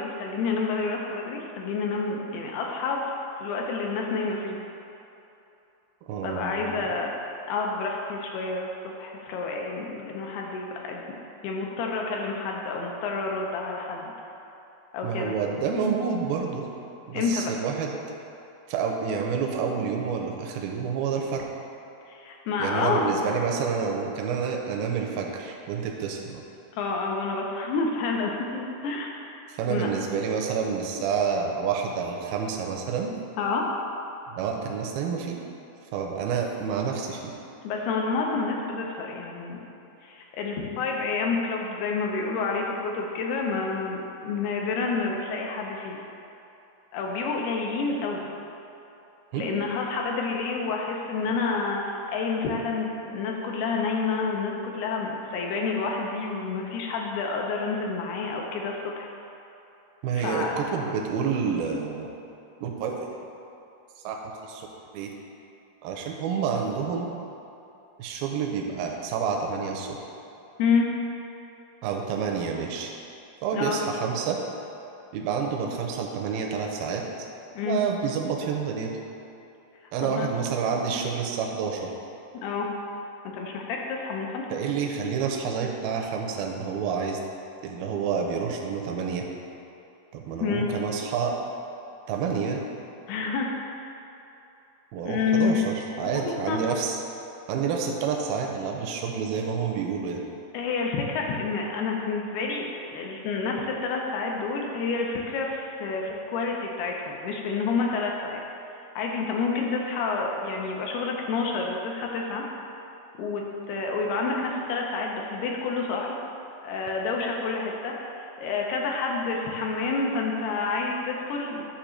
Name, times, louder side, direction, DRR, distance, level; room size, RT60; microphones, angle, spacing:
voice 1, 0.0-3.0 3.4-4.6 6.2-7.1 7.5-8.7 9.0-11.0 11.4-14.1 14.9-15.4 17.1-17.5 22.1-23.1 26.7-29.1 29.7-29.9 33.4-33.7 37.6-39.6 40.0-46.0 46.9-48.3 49.4-59.1 60.1-60.6 70.6-70.9 73.5-73.8 77.6-77.8 80.0-80.3 80.9-81.0 82.3-82.7 83.2-84.5 90.4-90.7 93.1-93.5 95.1-95.6 96.0-96.6 100.5-108.4 109.0-112.4 113.2-113.4 113.7-116.2 116.6-121.6, left 4 dB, 80° left, 0 dB, 2.5 m, -29 dB
voice 2, 6.0-6.9 15.0-16.7 17.1-17.9 18.7-21.5 22.6-26.4 29.5-33.2 34.3-35.4 35.9-37.3 49.3-49.5 60.0-62.1 62.6-63.1 64.0-64.7 64.9-65.1 65.8-67.1 68.0-70.0 71.8-72.9 73.4-74.4 75.1-77.3 77.7-78.9 79.9-81.9 84.5-87.2 87.6-89.3 90.1-91.4 92.1-92.6 94.9-97.0 97.5-100.2, right 6 dB, 80° right, 1 dB, 2.3 m, -28 dB
8.5 x 2.9 x 6.3 m, 2.9 s
omnidirectional pair, 4.7 m